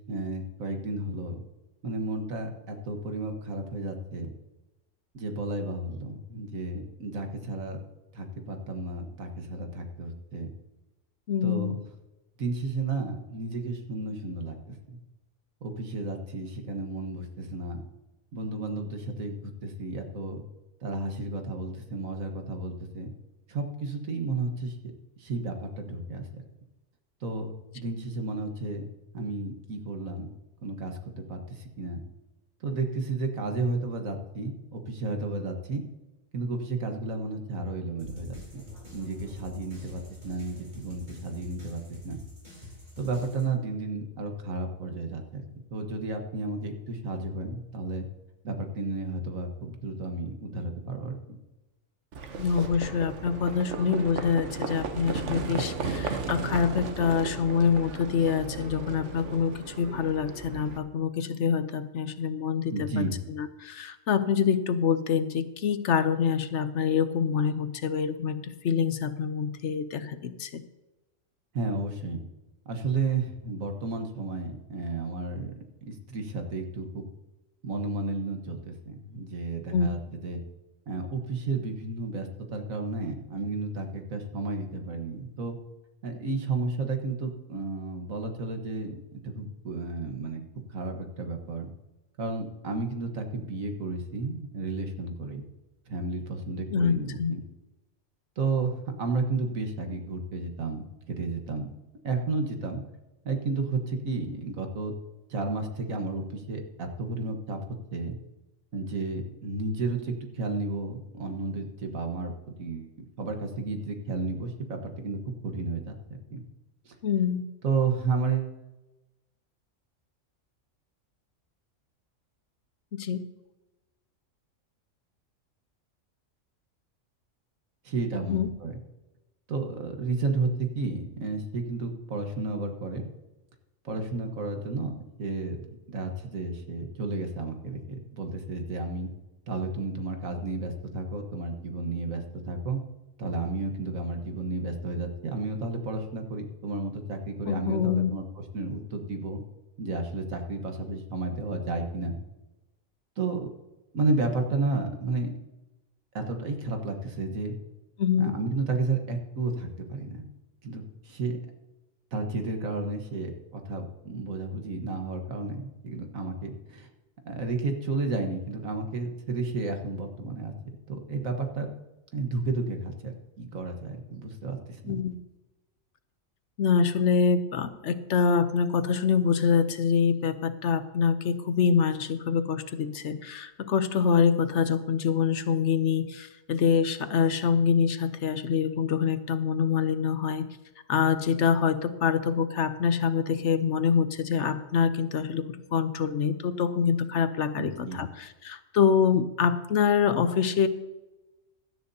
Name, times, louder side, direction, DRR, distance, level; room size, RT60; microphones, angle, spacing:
voice 1, 0.1-1.4 1.8-4.3 5.1-7.8 8.1-10.5 11.4-11.8 12.4-15.0 15.6-17.8 18.3-20.4 20.8-23.1 23.5-24.8 25.2-26.4 27.2-28.9 29.1-30.3 30.6-32.0 32.6-35.8 36.3-38.4 38.9-42.2 43.0-45.5 45.7-48.1 48.4-51.4 62.7-63.1 71.5-72.2 72.7-75.5 75.9-77.0 77.6-80.4 80.9-85.6 86.0-90.4 90.7-91.7 92.2-95.4 95.9-97.4 98.4-101.7 102.0-102.8 103.3-104.9 105.3-107.6 107.9-108.2 108.7-112.3 112.6-115.9 116.3-116.4 116.9-117.0 117.6-118.6 127.8-128.8 129.5-133.1 133.8-139.1 139.5-142.8 143.2-149.4 149.8-152.2 153.2-153.5 153.9-155.3 156.1-157.6 158.2-160.2 160.6-161.4 162.1-166.9 167.3-170.5 170.9-171.7 172.1-175.0 197.6-198.0, right 3 dB, 80° right, 4 dB, 1.8 m, -32 dB
voice 2, 11.3-11.8 52.4-70.6 79.7-79.9 96.7-97.4 117.0-117.4 122.9-123.2 128.3-128.5 147.5-148.1 158.0-158.3 174.9-175.2 176.6-190.5 190.9-200.7, left 7 dB, 65° left, 11 dB, 1.0 m, -25 dB
sound 1, 38.0-43.5, left 1 dB, 35° right, 4.2 m, -46 dB
Livestock farm animals working animals, 52.1-60.8, right 4 dB, 65° right, 1.2 m, -35 dB
16.5 x 12.5 x 2.8 m, 1.0 s
omnidirectional pair, 1.4 m